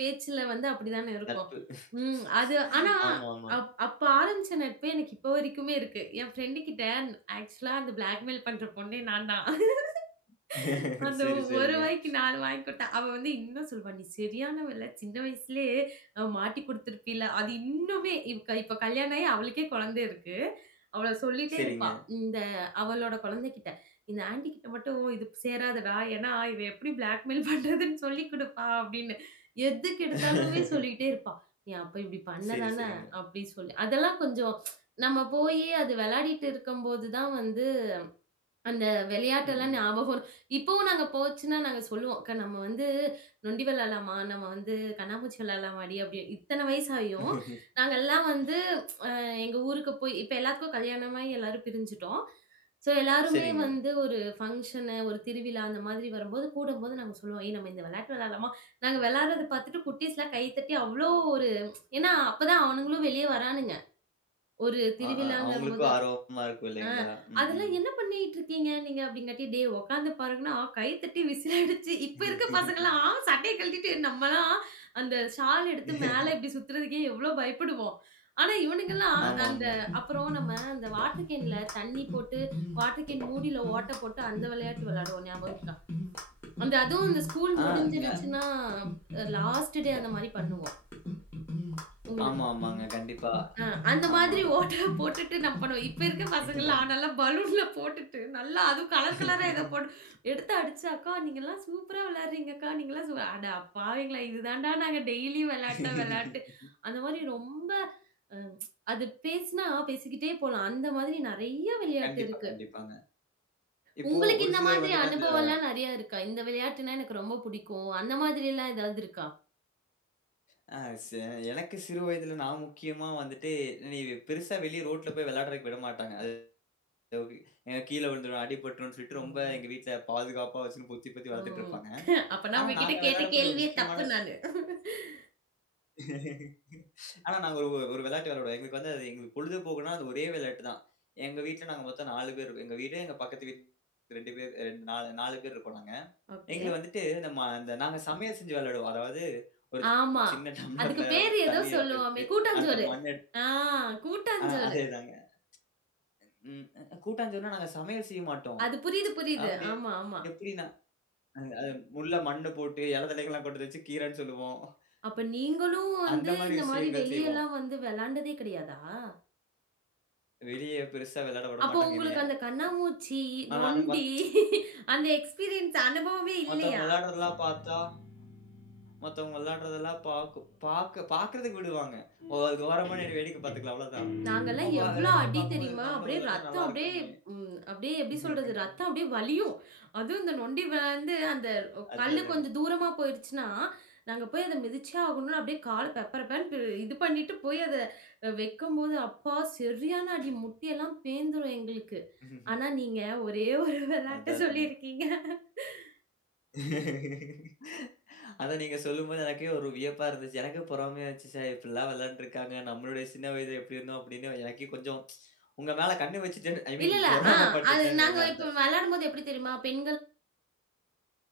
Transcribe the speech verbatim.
பேச்சுல வந்து அப்படிதானே இருக்கும். நட்பு. ம். அது ஆனா ஆமாமா. அப் அப்ப ஆரம்பிச்ச நட்பு எனக்கு இப்ப வரைக்குமே இருக்கு. என் ஃப்ரெண்ட் கிட்ட ஆக்சுவலா அந்த பிளாக்மெயில் பண்ற பொண்ணே நான் தான். அந்த சரி, ஒரு சரிங்க. வாய்க்கு நாலு வாங்கி குடுத்தா. அவ வந்து இன்னும் சொல்லுவா, "நீ சரியானவல்ல. சின்ன வயசுலயே அ மாட்டி குடுத்துருப்பீல." அது இன்னுமே இப்ப இப்ப கல்யாணம் ஆயி அவளுக்கே குழந்தை இருக்கு. அவள சொல்லிட்டே இருப்பா. சரிங்க. இந்த அவளோட குழந்தைகிட்ட, "இந்த ஆன்டி கிட்ட மட்டும் இது சேராதுடா. ஏன்னா, இவ எப்படி பிளாக்மெயில் பண்றதுன்னு சொல்லிக் குடுப்பா." அப்படின்னு. எதுக்கு எடுத்தாலுமே சொல்லிட்டே இருப்பா. "நீ அப்ப இப்படி பண்ண சரி, தானே?" சரிங்க. அப்படி சொல்லி. அதெல்லாம் கொஞ்சம் நம்ம போயி அது விளையாடிட்டு இருக்கும்போது தான் வந்து அந்த விளையாட்டெல்லாம் ம். ஞாபகம் வரும். இப்பவும் நாங்க போச்சுன்னா நாங்க சொல்லுவோம். "அக்கா நம்ம வந்து நொண்டி விளையாடலாமா? நம்ம வந்து கண்ணாமூச்சி விளையாடலாமாடி?" அப்படி இத்தன வயசாயும் நாங்கலாம் வந்து அ எங்க ஊருக்கு போய் இப்ப எல்லாத்துக்கும் கல்யாணமாகி எல்லாரும் பிரிஞ்சுட்டோம். ஸோ எல்லாருமே சரிங்க. வந்து ஒரு ஃபங்ஷனு, ஒரு திருவிழா அந்த மாதிரி வரும்போது கூடும்போது நாங்க சொல்லுவோம். "ஏய் நம்ம இந்த விளையாட்டு விளையாடலாமா?" நாங்க விளையாடுறத பார்த்துட்டு குட்டீஸ்லாம் கை தட்டி அவ்ளோ ஒரு ஏன்னா அப்பதான் அவனுங்களும் வெளிய வரானுங்க. ஒரு அ அ திருவிழாங்கம்போது அவங்களுக்கும் ஆர்வமா இருக்கும் ஆ இல்லைங்களா? ம், ம். அதெல்லாம் என்ன பண்ணிட்டு இருக்கீங்க நீங்க அப்படிங்காட்டி, "டேய் உட்காந்து பாருங்கன்னா, கை தட்டி விசில் அடிச்சு" இப்ப இருக்க பசங்கலாம் சட்டைய கழட்டிட்டு நம்மலாம் அந்த ஷால் எடுத்து மேல இப்படி சுத்துறதுக்கே எவ்வளோ பயப்படுவோம். ஆனா இவனுங்கலாம் அந்த ஆமாமா. அப்புறம் நம்ம அந்த வாட்டர் கேன்ல தண்ணி போட்டு, வாட்டர் கேன் மூடியில ஓட்ட போட்டு அந்த விளையாட்டு விளையாடுவோம் ஞாபகம் இருக்கா? அந்த அதுவும் இந்த ஸ்கூல் ஆ, க முடிஞ்சிருச்சுன்னா, லாஸ்ட் டே அந்த மாரி பண்ணுவோம். உங்களுக்கு ஆமா, ஆமாங்க. கண்டிப்பா. ஆ அந்த ஆமா. மாதிரி ஓட்ட போட்டுட்டு நம்ம பண்ணுவோம். இப்ப இருக்க பசங்கலாம் நல்லா பலூன்ல போட்டுட்டு, நல்லா அதுவும் கலர் கலரா ஏதோ போட்டு எடுத்து அடிச்சு, "அக்கா நீங்கலாம் சூப்பரா விளையாடுறீங்கக்கா. நீங்கலாம் சூ" அட பாவிங்களா! இதுதான்டா நாங்க டெய்லியும் விளையாட்ட விளையாட்டு. அந்த மாரி ரொம்ப அ அது பேசினா பேசிக்கிட்டே போலாம். அந்த மாதிரி நெறைய விளையாட்டு கண்டிப்பா, இருக்கு. கண்டிப்பாங்க. இப்போ உங்களுக்கு ஒரு இந்த சிலர் மாதிரி வந்துட்டு அந்த அனுபவம்லாம் நெறைய இருக்கா? இந்த விளையாட்டுனா எனக்கு ரொம்ப பிடிக்கும். அந்த மாதிரிலாம் ஏதாவது இருக்கா? ஆ ச எனக்கு சிறு வயதில நான் முக்கியமா வந்துட்டு நீ பெருசா வெளிய ரோட்ல போய் விளையாடுறதுக்கு விட மாட்டாங்க. அது எங்க கீழ விழுந்துருவேன், அடிபட்டுரும்னு சொல்லிட்டு ரொம்ப எங்க வீட்ல பாதுகாப்பா வச்சுன்னு பொத்தி பொத்தி ஓ! வளர்த்துட்டு இருப்பாங்க. அப்பன்னா ஆனா உங்ககிட்ட நாங்க கேட்ட விளையாடக்கூடிய ஒரு கேள்வியே முக்கியமான தப்பு ஸ் நானு. ஆனா நாங்க ஒரு ஒரு விளையாட்டு விளையாடுவோம். எங்களுக்கு வந்து அது எங்களுக்கு பொழுதுபோக்குன்னா அது ஒரே விளையாட்டு தான். எங்க வீட்ல நாங்க மொத்தம் நாலு பேர் இருக்கோம். எங்க வீடு, எங்க பக்கத்து வீடு ரெண்டு பேர் ரெண்டு நாலு நாலு பேர் இருக்கோம் நாங்க. ஓகே. எங்களுக்கு வந்துட்டு நம்ம அந்த நாங்க சமையல் செஞ்சு விளையாடுவோம். அதாவது ஒரு ஆமா. சின்ன அதுக்கு டம்ளர்ல பேரு ஏதோ தண்ணீ சொல்லுவோமே! எடுத்துக்கிட்டு, அந்த கூட்டாஞ்சோறு. மண் எடுத்து ஆ ஆ கூட்டாஞ்சோறு. அதேதாங்க. ம் அ கூட்டாஞ்சோறுனா நாங்க சமையல் செய்ய மாட்டோம். அது புரியுது, புரியுது. அதாவது ஆமா, ஆமா. எப்படின்னா, அ அது உள்ள மண்ணு போட்டு இல தழைகள்லாம் கொண்டு வச்சு கீரைன்னு சொல்லுவோம். அப்ப நீங்களும் அந்த வந்து மாரி இந்த மாரி விஷயங்கள் செய்வோம். வெளியலாம் வந்து விளாண்டதே கிடையாதா? வெளிய பெருசா விளையாட விட அப்போ மாட்டாங்க என்னைய. உங்களுக்கு அந்த கண்ணாமூச்சி, ஆனா நானு நொண்டி மத் அந்த எக்ஸ்பீரியன்ஸ் அனுபவமே மத்தவங்க இல்லையா? விளையாடுறதெல்லாம் பார்த்தா மத்தவங்க விளையாடுறதெல்லாம் பாக்கு பாக்க பாக்குறதுக்கு விடுவாங்க. ஓ அது ஓரமா நின்னு வேடிக்கை பார்த்துக்கலாம் அவ்வளோதான். நாங்கலாம் அவங்க எவ்ளோ விளையாடுறத அடி பார்க்கும்போது தெரியுமா? நம்மளும் அப்படியே விளையாண்டா ரத்தம் நல்லா அப்படியே இருக்குமே! ம் அப்படியே எப்படி சொல்றது? ரத்தம் அப்படியே வலியும். அதுவும் இந்த நொண்டி வந்து அந்த அதான் கல்லு அதாங்க. கொஞ்சம் தூரமா போயிருச்சுன்னா, நாங்க போய் அத மிதிச்சே ஆகணும்னு அப்படியே கால பெப்பரப்பேன்னு இது பண்ணிட்டு போய் அத வைக்கும்போது, அப்பா சரியான அடி முட்டியெல்லாம் பேந்துரும் எங்களுக்கு. ஆனா நீங்க ஒரே ஒரு விளையாட்ட அதான் அதாங்க. சொல்லியிருக்கீங்க. அதான் நீங்க சொல்லும்போது எனக்கே ஒரு வியப்பா இருந்துச்சு. எனக்கே பொறாமையா இருந்துச்சு. ச்சே இப்படிலாம் விளையாண்டுருக்காங்க. நம்மளுடைய சின்ன வயதில எப்படி இருந்தோம் அப்படின்னு எனக்கே கொஞ்சம் உங்க மேல கண்ணு வச்சுட்டேன். ஐ இல்ல, மீன் இல்ல. ஆ பொறாம அது பட்டுட்டேன்னு நாங்க வைங்களேன். அந்த இப்ப விளையாடும்போது எப்படி தெரியுமா? பெண்கள்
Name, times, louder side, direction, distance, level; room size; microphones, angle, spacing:
voice 1, 0.0-1.5 1.9-3.2 3.5-10.1 10.5-20.6 20.9-23.8 24.1-31.4 31.7-38.1 38.6-47.5 47.8-52.3 52.8-63.8 64.6-65.9 66.8-67.1 67.3-78.0 78.4-85.8 86.6-90.7 92.1-92.3 93.6-106.3 106.8-108.0 108.3-108.6 108.9-112.5 114.0-119.3 129.1-129.6 131.3-135.2 146.3-146.7 149.8-150.5 150.8-152.9 153.3-154.8 158.6-160.3 165.0-169.2 171.6-177.0 184.2-202.1 202.5-205.9 216.8-220.0, right 4 dB, 45° right, 0.4 m, -31 dB
voice 2, 1.3-1.9 2.7-3.6 10.5-11.9 21.6-22.0 30.1-30.8 32.5-33.1 39.4-39.8 47.2-47.6 53.3-53.7 65.0-67.7 72.2-72.7 75.8-76.3 79.2-79.9 87.5-88.2 92.2-93.5 94.0-94.4 94.9-95.0 96.4-96.9 99.2-99.7 105.7-106.3 112.0-113.0 114.0-115.6 120.7-126.5 127.1-132.1 132.5-134.1 136.0-140.8 141.2-143.7 144.1-146.1 146.5-149.4 149.7-149.8 150.3-152.3 152.5-153.2 154.4-155.2 156.4-158.7 159.4-159.8 160.2-160.7 161.3-164.7 166.1-167.4 170.4-172.2 173.5-174.0 176.5-178.0 179.0-182.0 182.3-184.1 184.6-187.2 188.1-188.5 191.9-192.4 202.2-202.6 204.1-204.7 206.5-215.3 215.6-218.3, left 2 dB, 40° left, 0.5 m, -35 dB
sound 1, 78.9-96.8, left 1 dB, 10° left, 0.8 m, -38 dB
Guitar, 177.1-180.7 182.2-182.6 182.8-185.8, left 3 dB, 65° left, 0.8 m, -40 dB
3.1 x 2.6 x 2.4 m
head